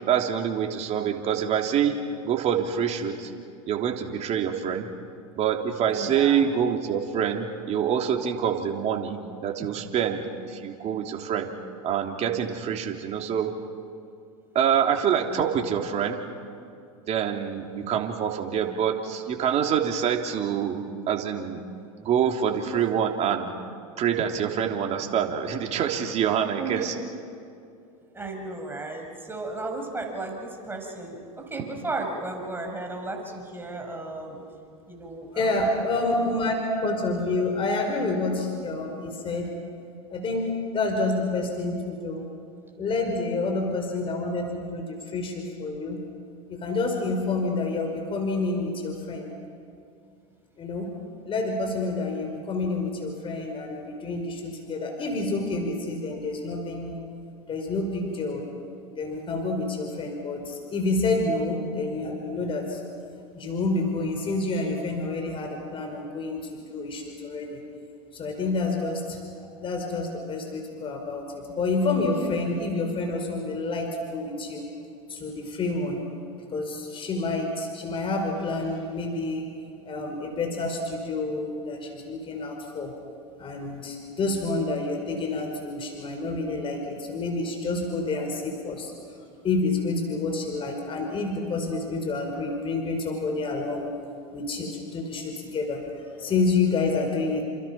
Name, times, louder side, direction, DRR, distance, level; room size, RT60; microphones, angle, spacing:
voice 1, 0.1-3.3 3.7-4.9 5.4-11.5 11.8-13.5 14.5-16.2 17.1-21.6 22.0-23.5 24.0-27.0, right 8 dB, 40° right, 2 dB, 3.4 m, -26 dB
voice 2, 5.9-6.5 26.6-27.0 28.1-34.4 34.9-35.7, right 2 dB, 10° right, 2 dB, 5.7 m, -34 dB
voice 3, 35.4-39.5 40.1-42.2 42.8-46.1 46.5-49.3 50.6-50.9 51.2-57.0 57.5-58.4 59.0-62.8 63.4-67.6 68.1-69.2 69.6-74.6 75.1-76.0 76.5-79.5 79.8-82.9 83.4-88.9 89.4-93.9 94.3-97.4, left 3 dB, 30° left, 3 dB, 5.2 m, -28 dB
30.0 x 28.0 x 6.0 m, 2.4 s
hypercardioid pair, 100°, 18 cm